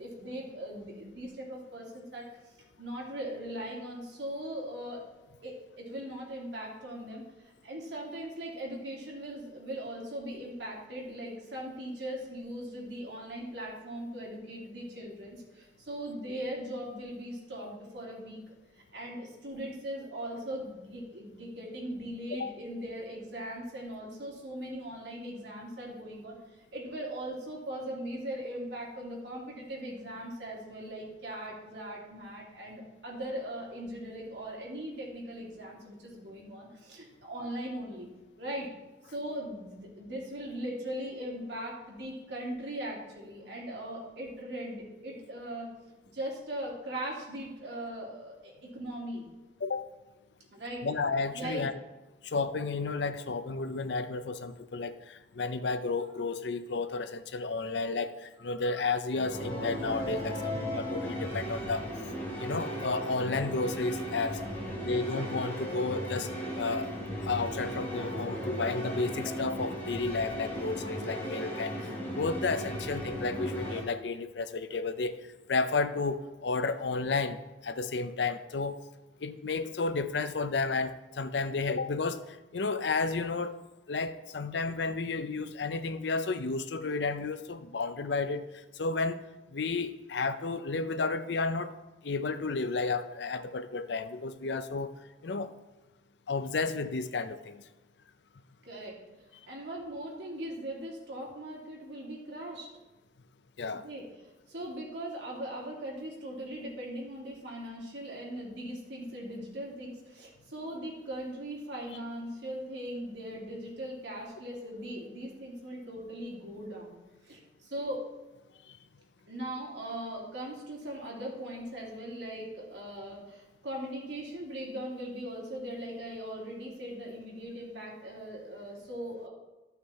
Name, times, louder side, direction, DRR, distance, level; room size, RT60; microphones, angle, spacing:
voice 1, 0.0-2.2 2.8-5.0 5.4-7.2 7.6-18.5 18.9-26.4 26.7-38.1 38.4-38.7 39.1-45.7 46.1-49.3 50.5-50.8 51.3-51.7 64.8-64.9 98.6-99.0 99.5-102.7 103.8-104.0 104.5-117.0 117.2-118.0 119.3-129.3, right 1 dB, 65° right, -2 dB, 2.8 m, -39 dB
voice 2, 50.8-51.8 52.2-61.9 62.4-64.4 64.8-66.3 66.6-71.9 72.1-75.2 75.5-78.8 79.2-82.2 82.5-83.6 83.9-88.4 88.8-89.2 89.5-91.8 92.0-94.9 95.2-95.5 96.3-97.6 103.6-103.8, left 4 dB, 70° left, 11 dB, 0.6 m, -32 dB
sound 1, 59.1-73.8, equal, 10° left, 2.6 m, -36 dB
13.0 x 5.9 x 4.2 m, 1.1 s
head